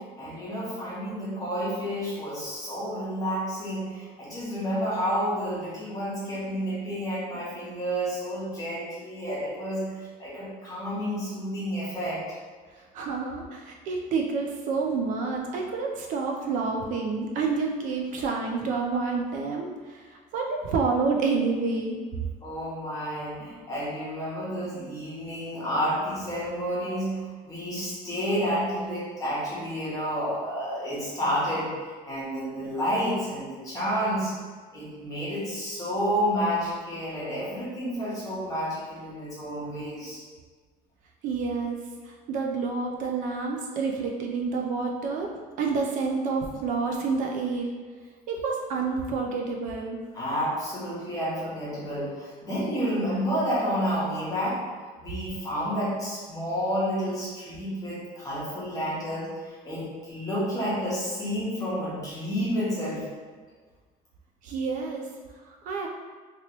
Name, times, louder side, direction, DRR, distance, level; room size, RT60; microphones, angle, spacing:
voice 1, 0.0-9.9 10.2-12.2 22.4-34.3 34.7-40.2 50.1-54.6 55.0-63.0, equal, 20° left, -9 dB, 1.1 m, -30 dB
voice 2, 12.9-20.0 20.3-22.0 41.2-45.3 45.6-47.7 48.3-50.0 64.4-65.1 65.5-65.9, right 4 dB, 55° right, 1 dB, 0.4 m, -28 dB
3.0 x 2.8 x 2.9 m, 1.5 s
cardioid pair, 160°, 16 cm